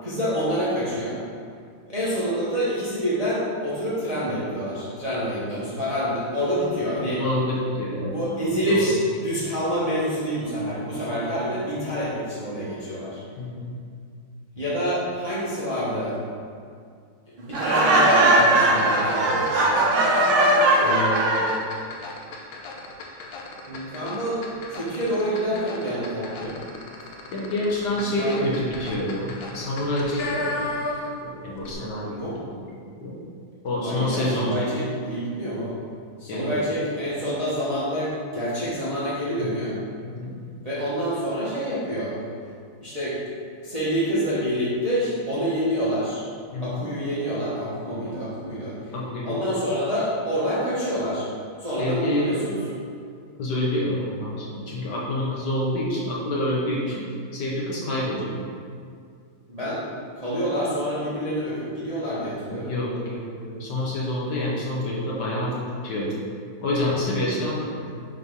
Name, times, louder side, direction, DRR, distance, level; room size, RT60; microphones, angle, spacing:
voice 1, 0.0-1.2 1.8-7.2 8.1-13.2 14.5-16.1 17.3-19.3 20.8-21.5 23.7-26.6 28.1-28.3 32.1-32.4 33.8-35.7 36.2-39.8 40.6-42.1 42.8-43.2 43.6-46.2 46.6-48.7 49.2-51.2 51.6-52.8 59.5-62.7, equal, 25° right, -10 dB, 0.8 m, -27 dB
voice 2, 7.2-8.9 13.4-13.7 19.4-19.5 27.3-30.6 31.2-32.5 33.0-33.2 33.6-34.5 36.3-36.6 39.4-39.6 40.0-40.4 46.5-46.9 48.9-49.3 51.8-52.3 53.4-57.0 57.3-58.4 62.5-65.5 65.8-66.1 66.6-67.9, left 1 dB, 60° left, -5 dB, 1.5 m, -27 dB
sound 1, 17.5-31.3 31.6-31.7, left 2 dB, 85° left, 1.5 m, -36 dB
Laughter, 17.5-21.6, right 1 dB, 85° right, 1.7 m, -19 dB
5.5 x 3.3 x 5.2 m, 2.2 s
omnidirectional pair, 2.2 m